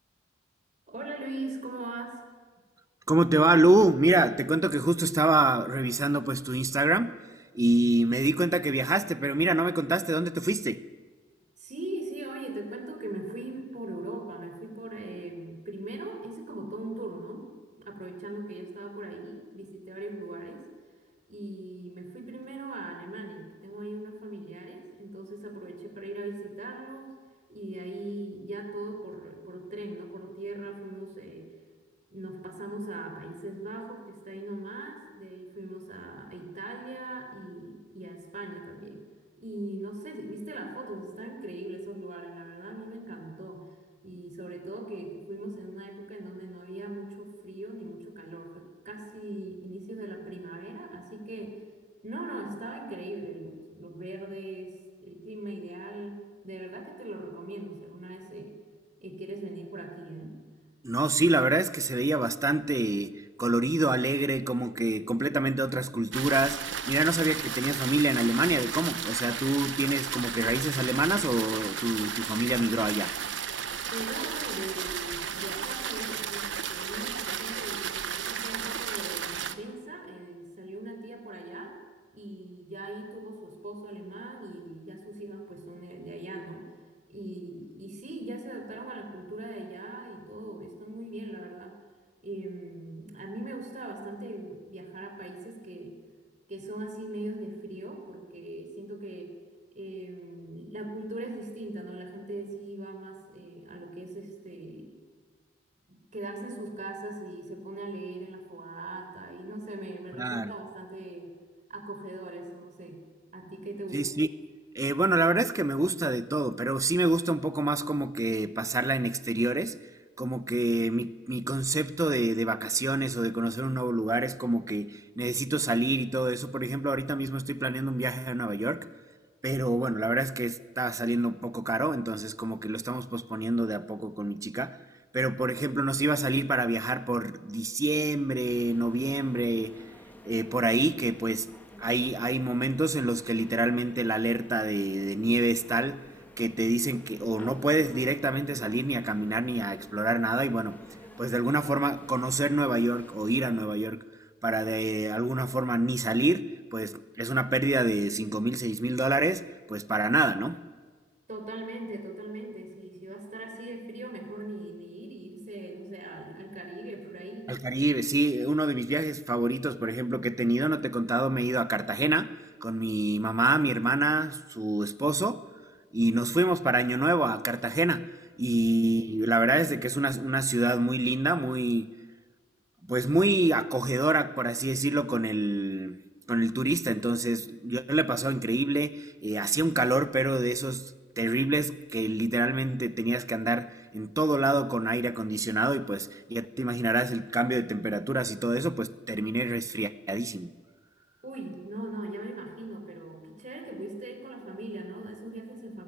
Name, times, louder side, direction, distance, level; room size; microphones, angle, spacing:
voice 1, 0.9-2.2 11.6-17.5 17.8-20.6 21.3-27.2 27.5-31.5 32.1-39.0 39.4-43.7 44.0-51.6 52.0-54.7 55.0-58.6 59.0-60.4 73.9-81.7 82.1-86.7 87.1-91.7 92.2-95.9 96.5-99.3 99.7-104.9 105.9-111.3 111.7-113.0 113.3-114.1 161.3-167.5 201.2-205.8, right 2 dB, 40° right, 4.2 m, -40 dB
voice 2, 3.1-7.1 7.5-10.8 60.8-73.1 110.2-110.5 113.9-114.3 114.7-119.8 120.2-128.9 129.4-134.8 135.1-139.7 140.2-141.5 141.8-146.0 146.4-150.8 151.2-154.0 154.4-160.6 167.5-172.3 172.6-175.4 175.9-178.0 178.4-181.9 182.9-186.0 186.3-200.5, right 2 dB, 20° right, 0.6 m, -27 dB
sound 1, 66.1-79.5, right 8 dB, 90° right, 1.1 m, -34 dB
sound 2, 138.4-153.6, equal, 10° left, 1.4 m, -50 dB
22.0 x 16.0 x 9.3 m
head